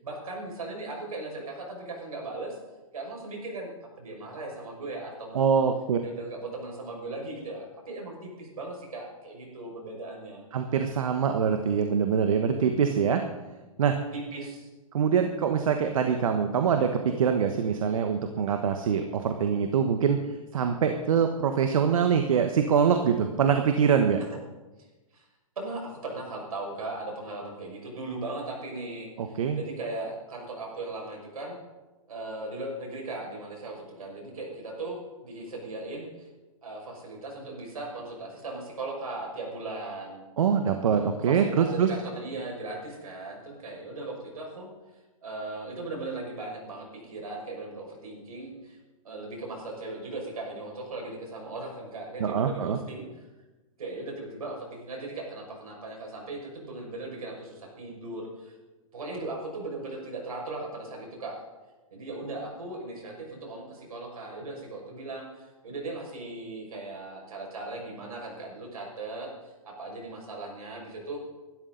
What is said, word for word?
Bahkan misalnya nih aku kayak nge-chat Kakak, tapi Kakak nggak bales, kayak aku langsung mikir kan, apa dia marah ya sama gue ya? Atau memang dia Oke. udah nggak mau temenan sama gue lagi gitu ya. Tapi emang tipis banget sih Kak, kayak gitu perbedaannya. Hampir sama berarti ya, bener bener ya, berarti tipis ya. Nah, Tipis. kemudian kok misalnya kayak tadi kamu, kamu ada kepikiran nggak sih misalnya untuk mengatasi overthinking itu mungkin sampai ke profesional nih, kayak psikolog gitu, pernah kepikiran nggak? Pernah, aku pernah kan tahu Kak, ada pengalaman kayak gitu, dulu banget tapi nih. Jadi Oke. kayak kantor aku yang lama itu kan, eee, di luar negeri Kak, di Malaysia waktu itu kan. Jadi kayak kita tuh disediain, eee, fasilitas untuk bisa konsultasi sama psikolog Kak, tiap bulan. Oh dapet, oke, terus Fasilitas dari terus? kantor iya, gratis kan. Terus kayak ya udah waktu itu aku, eee, itu bener-bener lagi banyak banget pikiran, kayak bener-bener overthinking, eee, lebih ke masalah cewek juga sih Kak, jadi waktu itu aku lagi deket sama orang kan Kak, dia tiba-tiba Heeh heeh. nge-ghosting. Kayak ya udah tiba-tiba overthinking aja, jadi kayak kenapa-kenapanya Kak, sampai itu tuh bener-bener bikin aku susah tidur. Pokoknya hidup aku tuh bener-bener tidak teratur lah Kak, pada saat itu Kak. Jadi ya udah aku inisiatif untuk ngomong ke psikolog Kak, ya udah psikolog tuh bilang, ya udah dia ngasih kayak cara-caranya gimana kan Kak, dulu catet, apa aja nih masalahnya, habis itu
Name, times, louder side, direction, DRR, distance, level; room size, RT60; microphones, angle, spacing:
voice 1, 0.0-2.6 2.9-3.7 4.0-5.4 6.0-10.4 14.1-14.7 25.1-25.2 25.6-31.6 32.1-36.3 36.6-40.2 41.3-44.7 45.2-48.8 49.0-53.0 53.8-58.5 58.9-61.4 61.9-71.2, right 2 dB, 85° right, 0 dB, 6.0 m, -38 dB
voice 2, 5.3-6.0 10.5-13.2 13.8-14.0 14.9-24.2 29.2-29.6 40.4-41.9 52.2-52.8, right 7 dB, 70° right, 6 dB, 1.3 m, -24 dB
24.0 x 12.5 x 4.0 m, 1.2 s
hypercardioid pair, 145°, 18 cm